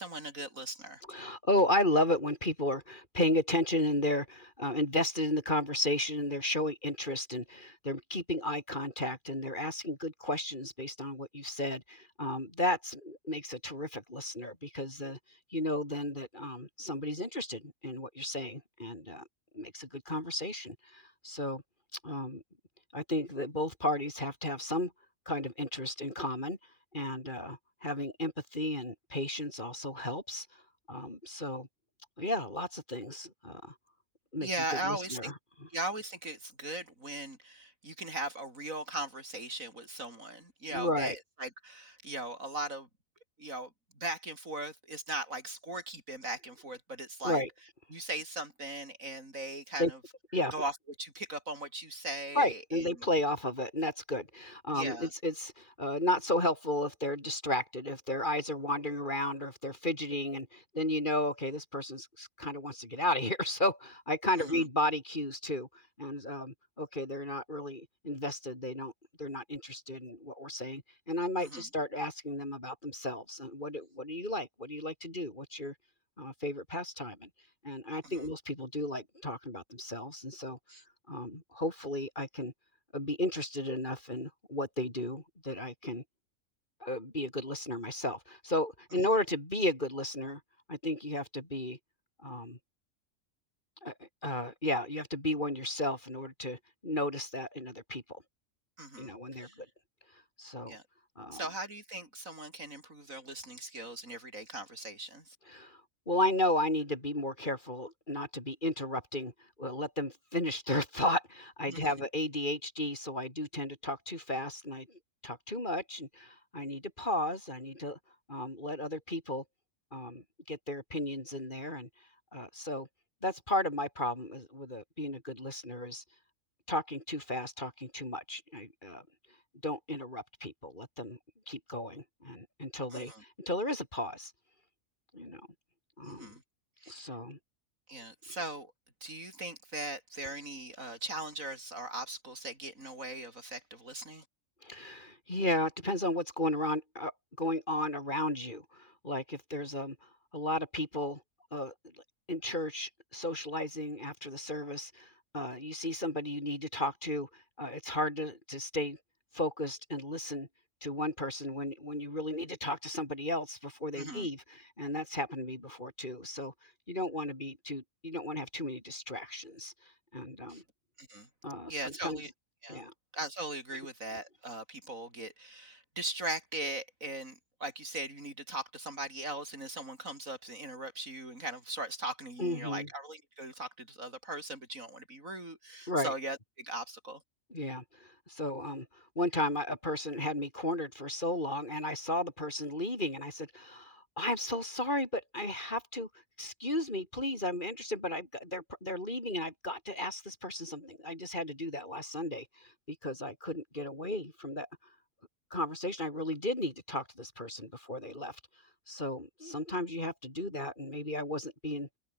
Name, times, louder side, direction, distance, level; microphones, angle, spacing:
voice 1, 0.0-1.0 34.4-35.3 35.7-42.9 43.4-47.4 47.9-50.0 50.5-52.9 54.7-55.1 64.3-64.6 71.4-71.7 78.0-78.2 80.7-80.8 88.9-89.1 98.8-99.6 100.7-100.8 101.3-105.4 111.7-111.9 132.9-133.2 136.0-136.4 136.8-137.2 137.9-138.7 139.0-144.2 163.9-164.3 170.5-170.6 171.0-171.3 171.7-172.3 172.6-172.8 173.1-187.2, right 1 dB, 80° right, 8.0 m, -39 dB
voice 2, 1.1-15.2 15.5-19.3 19.5-21.6 22.0-22.4 22.9-24.9 25.3-26.6 26.9-30.5 30.9-31.7 32.2-33.7 34.3-35.3 35.6-35.7 40.7-41.1 47.2-47.5 49.8-49.9 50.3-50.5 52.3-68.9 69.2-75.7 76.2-77.3 77.6-80.6 81.1-82.5 82.9-86.0 86.8-90.4 90.7-91.8 92.2-92.6 93.8-98.2 99.0-99.7 100.4-100.8 101.2-101.4 105.5-105.8 106.1-109.3 109.6-114.9 115.2-118.0 118.3-119.4 119.9-121.9 122.3-122.9 123.2-126.0 126.7-129.0 129.6-131.2 131.5-134.3 135.1-135.5 136.0-136.3 136.9-137.4 144.6-147.1 147.4-150.0 150.3-151.2 151.5-151.9 152.3-159.0 159.3-160.5 160.8-166.5 166.9-169.7 170.1-170.6 171.4-172.2 172.7-172.9 182.4-182.9 185.9-186.1 187.5-196.1 196.4-204.7 205.5-208.4 208.9-211.9, left 1 dB, 35° left, 5.0 m, -34 dB
omnidirectional pair, 1.4 m